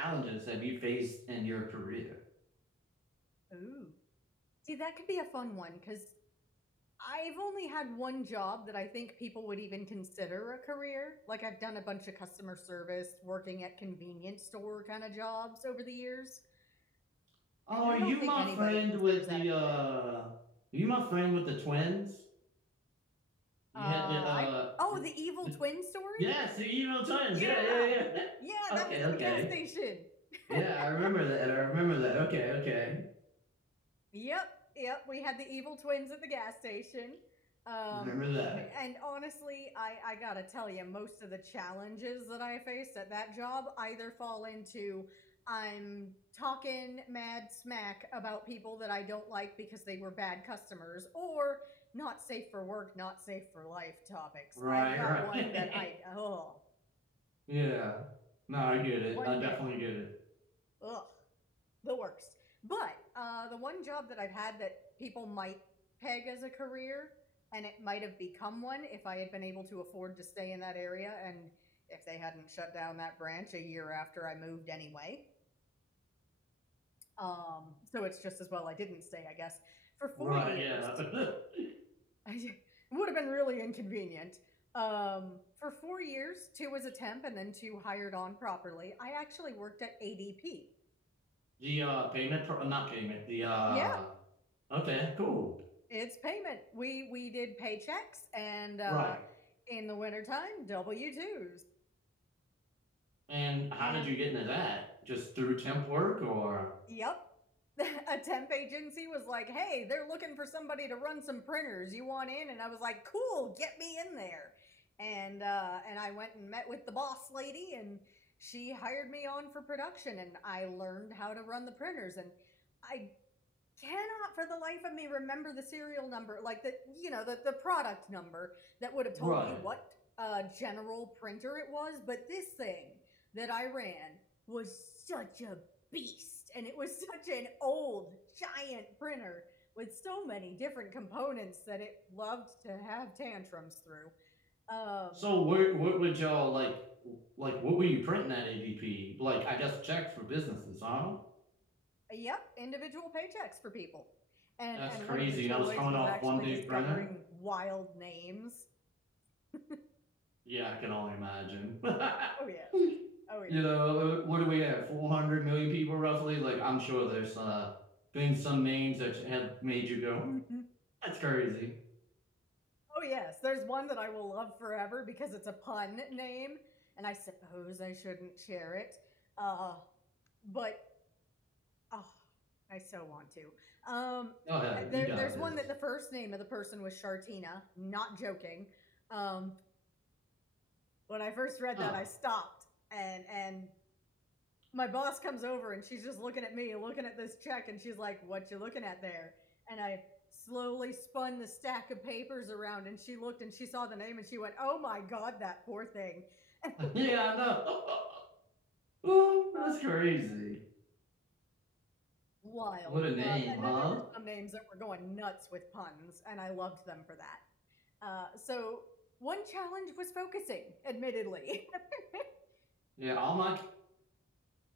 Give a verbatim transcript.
challenges have you faced in your career? Ooh. See, that could be a fun one because I've only had one job that I think people would even consider a career. Like I've done a bunch of customer service, working at convenience store kind of jobs over the years, Oh, and I are don't you think my anybody friend considers with that a the career. uh you my friend with the twins? Uh, You had the I uh oh, the evil the, twin story? yes, the evil twins. Yeah, yeah, Yeah. yeah. Yeah, that was Okay, at the gas okay. station. Yeah, I remember that. I remember that. Okay, okay. Yep, yep. We had the evil twins at the gas station. Um, Remember that. and honestly, I, I gotta tell you, most of the challenges that I faced at that job either fall into I'm talking mad smack about people that I don't like because they were bad customers, or not safe for work, not safe for life topics. I've Right, got one that right. I, oh, Yeah. No, I get it. I one definitely day. get it. Ugh, the worst. But uh, the one job that I've had that people might peg as a career, and it might have become one if I had been able to afford to stay in that area, and if they hadn't shut down that branch a year after I moved anyway. Um, so it's just as well I didn't stay, I guess. For four Right, years, yeah. it would have been really inconvenient. Um, for four years, two as a temp and then two hired on properly, I actually worked at A D P. The uh payment pro not payment, the Yeah, uh okay, cool. it's payment. We we did paychecks and uh Right. in the wintertime, W twos. And how did you And get into that? Just through temp work or yep. A temp agency was like, hey, they're looking for somebody to run some printers. You want in? And I was like, cool, get me in there. And uh, and I went and met with the boss lady, and she hired me on for production, and I learned how to run the printers. And I cannot for the life of me remember the serial number, like the you know the the product number that would have told me Right. what uh, general printer it was. But this thing that I ran was such a beast, and it was such an old giant printer with so many different components that it loved to have tantrums through. Um, So where what would y'all like like what were you printing at A D P? Like I guess checks for businesses, huh? Yep, individual paychecks for people. And That's and one of the crazy. I was joys coming was off one actually big printer. discovering wild names. Yeah, I can only imagine. Oh yeah. Oh You yeah. know, what do we have? four hundred million people roughly? Like, I'm sure there's uh, been some names that have made you go, that's crazy. Oh yes, there's one that I will love forever because it's a pun name, and I suppose I shouldn't share it. Uh, but oh, I so want to. Um, Go uh, ahead, you there, got there's one that this. the first name of the person was Shartina. Not joking. Um, when I first read that, I Oh, stopped, and and my boss comes over, and she's just looking at me, looking at this check, and she's like, "What you looking at there?" And I slowly spun the stack of papers around, and she looked, and she saw the name, and she went, "Oh my God, that poor thing." yeah, I know. Oh, that's crazy. What Wild. a Uh, name, and then there were huh? some names that were going nuts with puns, and I loved them for that. Uh, so one challenge was focusing, admittedly. Yeah, all my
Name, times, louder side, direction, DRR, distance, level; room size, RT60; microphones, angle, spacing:
voice 1, 0.0-2.2 17.7-20.3 20.7-22.1 23.7-24.6 26.2-28.2 28.7-29.5 30.5-33.0 37.9-38.6 54.6-55.8 57.5-58.1 58.5-60.1 80.2-81.7 91.6-94.0 94.7-95.5 98.9-99.1 103.3-106.7 129.2-129.4 145.1-146.7 147.0-151.1 154.7-157.1 160.5-162.3 162.7-162.9 163.5-167.7 168.1-170.2 171.0-171.7 184.5-185.4 191.8-191.9 206.9-208.2 209.0-210.6 212.9-214.0 223.0-223.6, equal, 35° right, -4 dB, 1.1 m, -33 dB
voice 2, 3.5-3.9 4.7-6.0 7.0-16.4 17.7-18.8 19.1-19.8 23.7-26.3 27.3-28.0 28.4-30.1 30.3-31.7 34.1-37.2 37.7-38.1 38.5-56.6 59.1-59.7 60.8-61.1 61.8-62.3 62.6-64.7 65.0-65.6 66.0-67.1 67.5-71.5 71.9-75.2 77.2-80.9 82.3-84.4 84.7-90.7 93.7-94.0 95.9-99.2 99.7-101.6 103.8-104.1 106.9-107.2 107.8-122.3 122.8-123.1 123.8-129.8 130.2-133.0 133.3-134.2 134.5-135.6 135.9-139.4 139.8-144.1 144.7-145.3 152.1-154.1 154.6-158.5 159.7-159.8 162.4-162.8 163.3-163.6 170.2-170.6 172.9-176.6 177.0-178.9 179.4-179.8 180.4-180.8 181.9-182.1 182.7-184.3 184.7-188.7 189.1-189.5 191.1-192.6 192.9-193.7 194.7-199.3 199.7-200.0 200.4-207.1 209.6-209.7 212.4-217.4 218.0-218.8 219.2-222.3, left 2 dB, 15° left, 10 dB, 0.3 m, -42 dB
8.5 x 7.4 x 2.3 m, 0.73 s
head